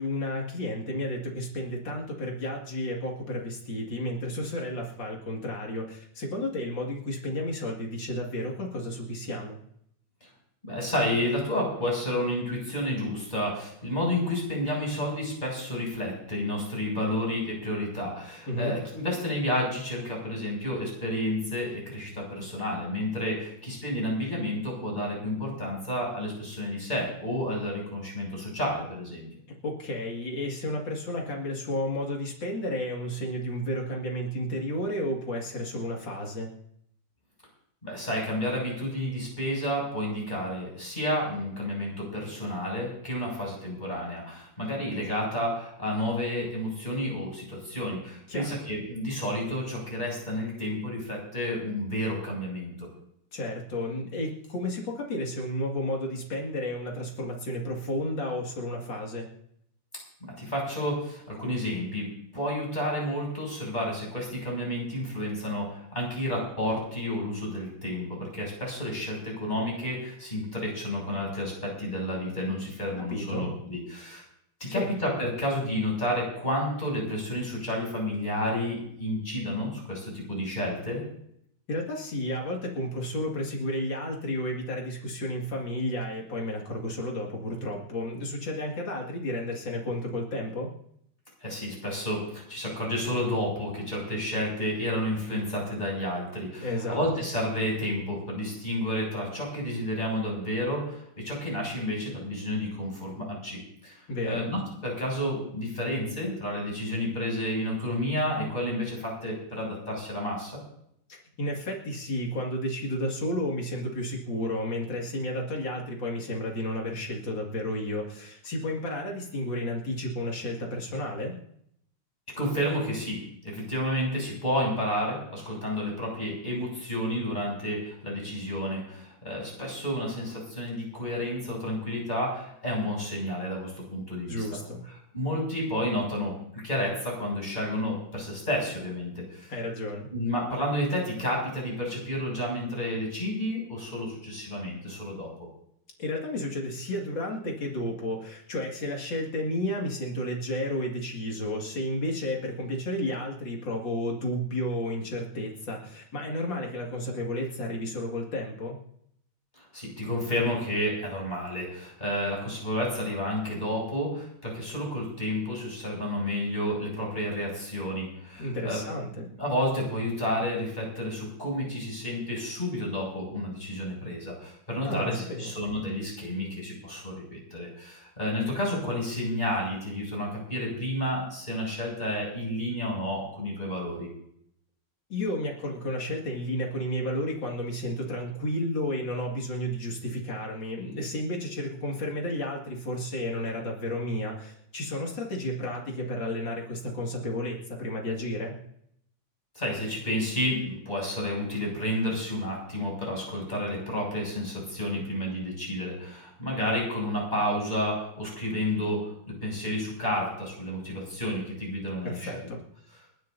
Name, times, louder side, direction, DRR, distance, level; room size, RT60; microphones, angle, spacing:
voice 1, 0.0-9.6 18.5-18.8 29.6-36.5 48.3-48.6 53.3-59.3 73.0-73.5 74.7-74.9 81.7-90.7 96.6-97.0 104.1-104.5 111.1-121.4 134.3-134.8 139.5-140.1 146.0-158.8 168.4-169.3 174.8-175.5 185.1-198.6 212.0-212.6, left 1 dB, 90° left, -1 dB, 3.0 m, -32 dB
voice 2, 10.6-29.3 37.8-52.9 60.4-62.0 62.3-74.2 74.6-81.0 91.4-110.6 122.4-134.4 135.1-139.5 140.1-145.5 159.5-168.8 169.4-184.1 199.6-212.5, left 1 dB, 25° left, -2 dB, 6.9 m, -31 dB
30.0 x 12.0 x 2.7 m, 0.70 s
omnidirectional pair, 2.0 m